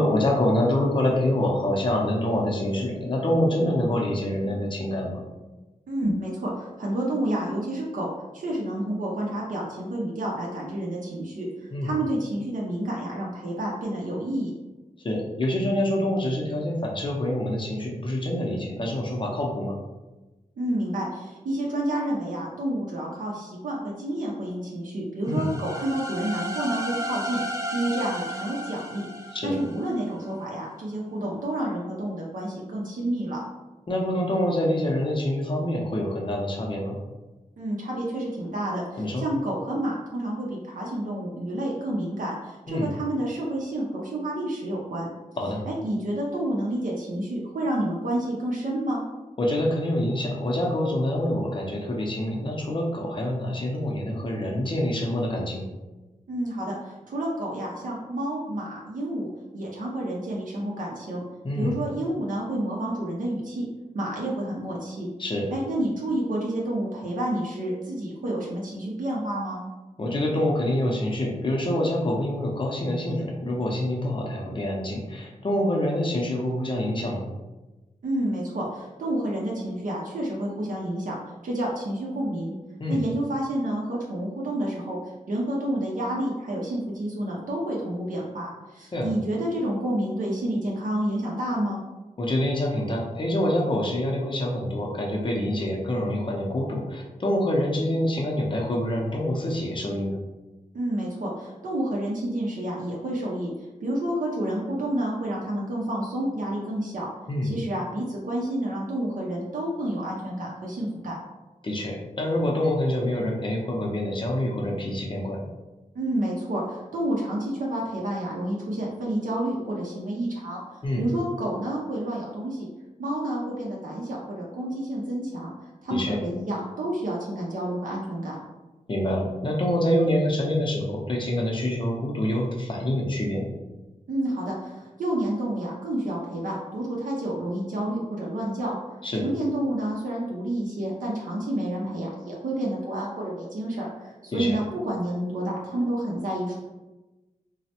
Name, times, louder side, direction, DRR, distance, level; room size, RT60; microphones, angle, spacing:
voice 1, 0.0-5.2 11.7-11.9 15.0-19.8 25.3-25.5 29.3-29.5 33.9-37.0 39.0-39.3 42.7-42.9 45.4-45.6 49.4-55.7 61.4-61.7 65.2-65.5 70.0-77.3 82.8-83.0 88.9-89.1 92.2-100.2 107.3-107.5 111.6-115.4 120.8-121.0 125.9-126.2 128.9-133.5 139.0-139.3 144.3-144.6, left 1 dB, 35° left, -1 dB, 0.5 m, -26 dB
voice 2, 5.9-14.5 20.6-33.4 37.6-45.1 45.7-49.0 56.3-59.3 59.5-61.2 61.5-63.7 63.9-65.1 65.5-69.6 78.0-81.2 81.4-82.5 82.9-85.0 85.3-91.8 100.7-107.1 107.4-111.2 115.9-120.6 121.0-122.7 123.0-125.5 125.8-128.3 134.1-138.7 139.2-146.6, right 1 dB, 75° right, -3 dB, 0.5 m, -29 dB
sound 1, 25.3-30.1, equal, 20° right, 0.4 m, -33 dB
3.1 x 2.0 x 2.8 m, 1.1 s
wide cardioid pair, 125°, 14 cm